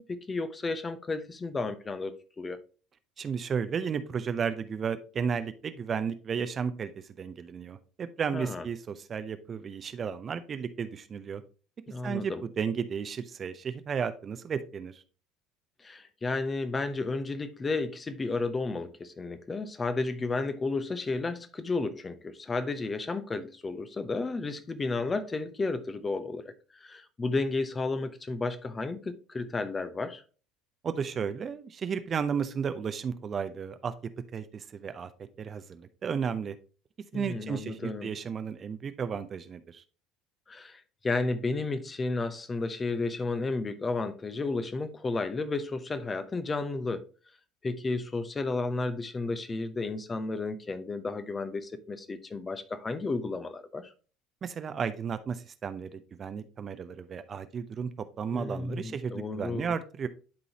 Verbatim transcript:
Peki yoksa yaşam kalitesi mi daha ön planda tutuluyor? Şimdi şöyle, yeni projelerde güve genellikle güvenlik ve yaşam kalitesi dengeleniyor. Deprem Ha, riski, sosyal yapı ve yeşil alanlar birlikte düşünülüyor. Peki sence bu anladım. denge değişirse şehir hayatı nasıl etkilenir? Yani bence öncelikle ikisi bir arada olmalı kesinlikle. Sadece güvenlik olursa şehirler sıkıcı olur çünkü. Sadece yaşam kalitesi olursa da riskli binalar tehlike yaratır doğal olarak. Bu dengeyi sağlamak için başka hangi kriterler var? O da şöyle, şehir planlamasında ulaşım kolaylığı, altyapı kalitesi ve afetlere hazırlık da önemli. Peki senin Hımm, için şehirde anladım. yaşamanın en büyük avantajı nedir? Yani, benim için aslında şehirde yaşamanın en büyük avantajı ulaşımın kolaylığı ve sosyal hayatın canlılığı. Peki, sosyal alanlar dışında şehirde insanların kendini daha güvende hissetmesi için başka hangi uygulamalar var? Mesela aydınlatma sistemleri, güvenlik kameraları ve acil durum toplanma alanları Hımm, şehirde güvenliği doğru. artırıyor.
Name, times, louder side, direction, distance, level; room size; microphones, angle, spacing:
voice 1, 0.0-2.6 8.3-8.6 11.9-12.4 15.8-30.2 37.1-38.1 40.5-47.0 47.6-53.9 58.3-59.7, left 3 dB, 25° left, 0.8 m, -32 dB
voice 2, 3.2-6.9 7.2-11.4 12.0-15.0 30.8-33.9 34.3-35.1 35.4-36.5 37.1-39.8 54.4-60.1, right 6 dB, 35° right, 0.7 m, -33 dB
11.5 x 3.9 x 2.9 m
figure-of-eight pair, 65°, 0 cm